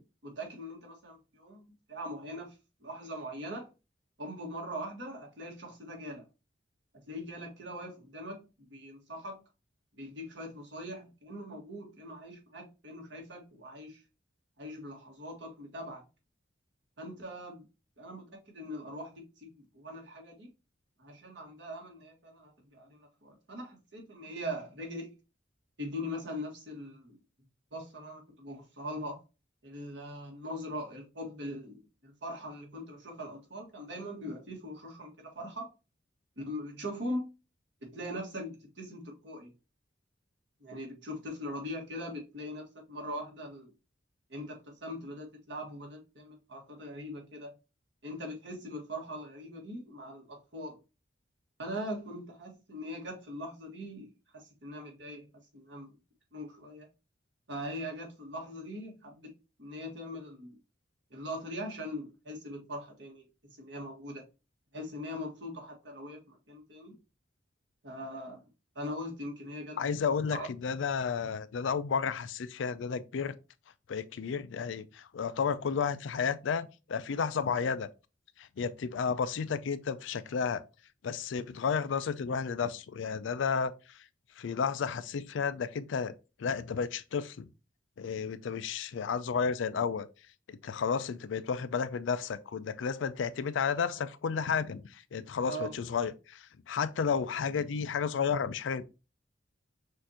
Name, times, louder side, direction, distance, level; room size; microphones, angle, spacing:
voice 1, 0.2-1.6 1.9-3.7 4.2-6.2 6.9-9.4 9.9-14.0 14.6-16.0 17.0-17.6 18.0-20.5 21.0-25.1 25.8-27.2 27.7-29.2 29.6-35.7 36.4-37.3 37.8-39.5 40.6-43.7 44.3-47.5 48.0-50.8 51.6-55.3 55.5-55.9 56.3-56.9 57.5-59.3 59.6-60.6 61.1-63.3 63.6-64.2 64.7-66.9 67.8-68.4 68.7-70.5 95.5-95.7, equal, 65° right, 1.7 m, -41 dB
voice 2, 69.8-73.4 73.9-77.9 78.4-80.6 81.0-83.7 84.4-86.1 86.4-87.5 88.0-90.1 90.5-98.8, left 6 dB, 85° left, 0.4 m, -32 dB
6.3 x 2.6 x 2.8 m
head